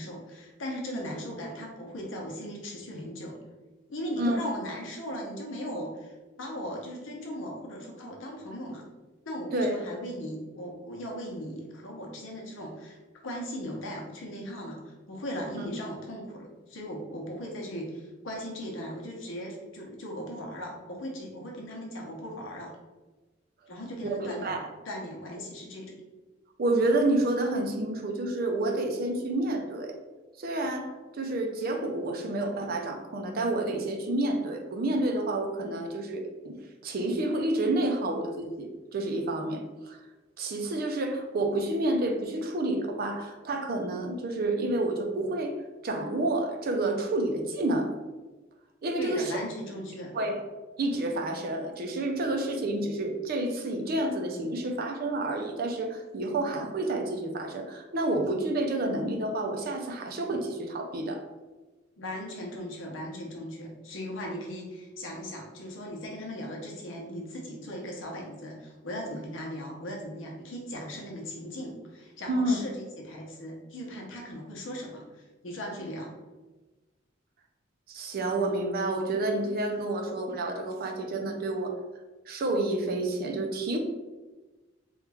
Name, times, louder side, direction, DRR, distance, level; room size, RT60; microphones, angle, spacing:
voice 1, 0.0-3.4 3.9-8.8 9.3-13.0 13.2-22.7 23.7-24.6 24.9-26.0 49.0-50.1 62.0-76.1, equal, 75° left, -1 dB, 0.8 m, -38 dB
voice 2, 24.0-24.7 26.6-29.9 30.4-40.0 40.4-45.5 45.8-47.9 48.8-49.4 50.1-50.4 50.8-61.2 72.3-72.6 77.9-81.7 82.3-83.8, right 2 dB, 50° right, 4 dB, 0.4 m, -29 dB
3.1 x 2.3 x 3.3 m, 1.2 s
head